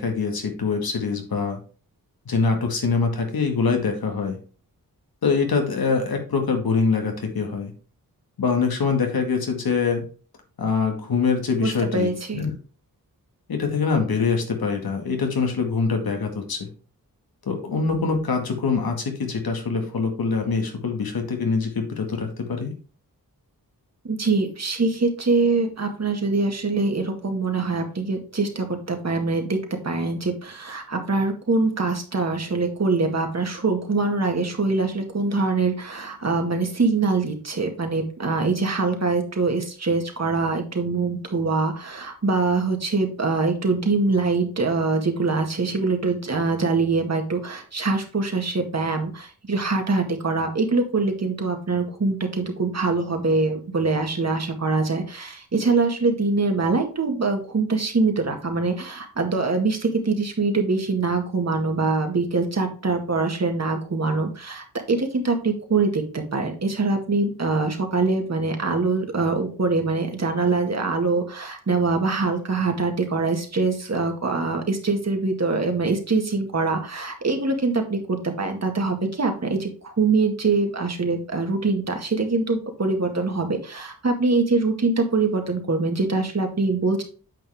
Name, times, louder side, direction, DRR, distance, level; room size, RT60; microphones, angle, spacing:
voice 1, 0.0-1.6 2.3-4.4 5.2-7.7 8.4-10.0 10.6-12.5 13.5-16.7 17.5-22.7, left 5 dB, 80° left, 3 dB, 2.1 m, -24 dB
voice 2, 11.6-12.4 24.0-29.6 29.8-87.0, right 3 dB, 45° right, 4 dB, 2.0 m, -24 dB
8.8 x 5.4 x 3.6 m, 0.38 s
wide cardioid pair, 70°, 36 cm